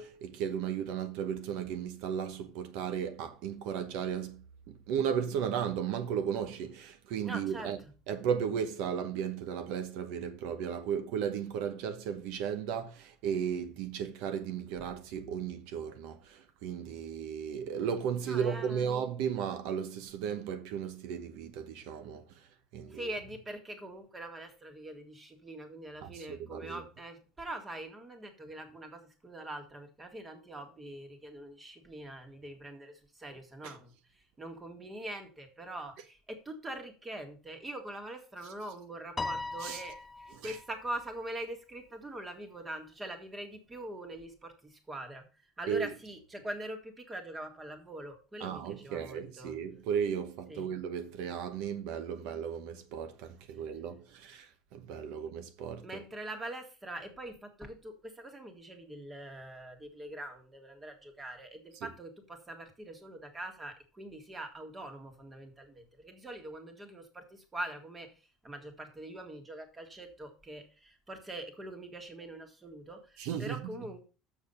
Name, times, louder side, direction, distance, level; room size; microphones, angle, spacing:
voice 1, 0.0-4.4 4.7-7.8 8.1-22.2 22.7-23.1 26.0-26.8 33.6-33.8 39.6-39.8 40.4-40.6 45.7-45.9 48.4-55.8 61.8-61.9 73.2-73.6, right 8 dB, 75° right, 0.9 m, -35 dB
voice 2, 7.2-7.7 18.2-18.9 22.9-32.9 33.2-33.9 34.4-40.0 40.4-44.5 44.9-45.2 45.6-49.5 50.5-50.7 55.8-68.1 68.4-74.0, right 1 dB, 15° right, 1.8 m, -43 dB
Piano, 39.2-40.7, left 3 dB, 15° left, 0.3 m, -38 dB
7.2 x 6.7 x 5.4 m
cardioid pair, 145°, 0 cm